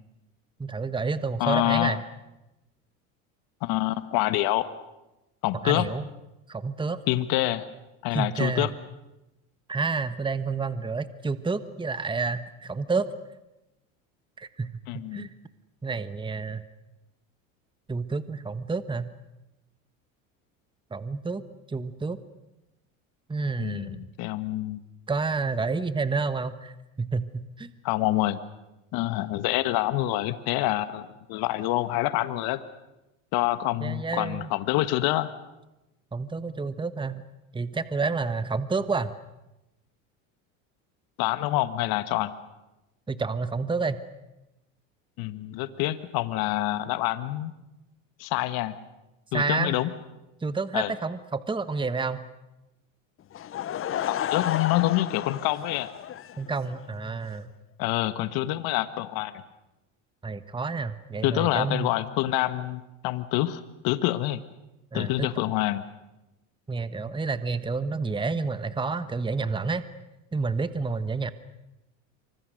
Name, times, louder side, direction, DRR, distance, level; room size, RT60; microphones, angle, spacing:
voice 1, 0.6-2.0 5.6-6.0 6.5-7.0 8.1-8.7 9.7-13.1 14.4-15.3 15.8-16.6 17.9-19.1 20.9-21.4 21.7-22.2 23.3-24.0 25.1-27.7 33.8-34.5 36.1-37.2 37.5-39.1 43.1-44.0 49.3-49.8 50.4-52.2 56.4-57.5 60.2-61.9 64.9-65.3 66.7-69.8 70.3-71.3, right 4 dB, 10° right, 12 dB, 1.3 m, -29 dB
voice 2, 1.4-2.0 3.6-4.7 5.4-5.9 7.1-7.7 8.0-8.7 14.9-15.3 23.6-24.8 27.8-28.4 28.9-32.6 33.3-35.3 41.2-42.3 45.2-47.5 48.2-48.8 49.3-49.9 50.7-50.9 54.1-55.9 57.8-59.3 61.2-64.4 64.9-65.8, left 16 dB, 65° left, 12 dB, 1.5 m, -26 dB
Laughter / Crowd, 53.3-56.8, left 10 dB, 35° left, 0.8 m, -32 dB
27.0 x 25.0 x 6.5 m, 0.95 s
supercardioid pair, 90°, 40 cm